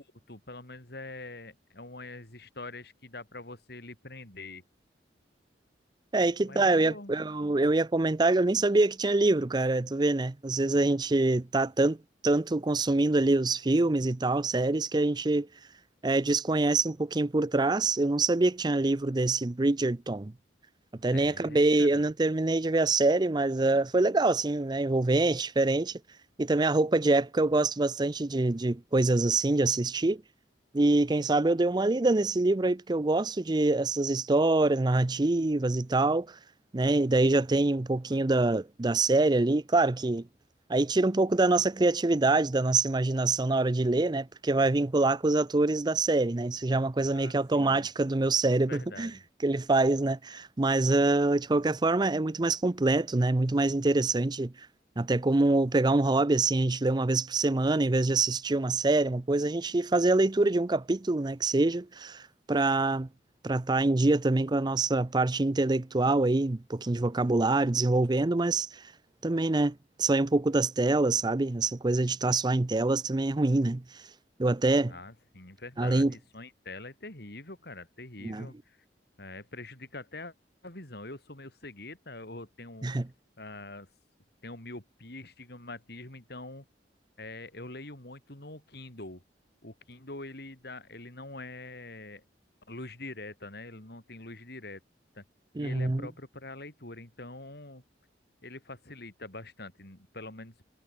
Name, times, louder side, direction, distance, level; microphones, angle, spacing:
voice 1, 0.3-4.6 6.4-7.1 21.1-22.0 47.1-47.9 48.7-49.2 74.9-78.8 79.2-80.3 80.6-82.9 83.4-83.9 84.4-86.6 87.2-89.2 89.6-92.2 92.7-94.8 95.1-95.2 95.6-97.8 98.4-100.6, left 2 dB, 60° left, 4.4 m, -44 dB
voice 2, 6.1-12.0 12.2-15.5 16.0-20.3 21.0-26.0 26.4-30.2 30.7-36.4 36.7-40.2 40.7-49.1 49.4-54.7 55.0-63.1 63.4-68.8 69.2-74.0 74.4-74.9 75.8-76.1 78.2-78.5 82.8-83.0 95.6-96.1, right 2 dB, 25° right, 0.5 m, -25 dB
head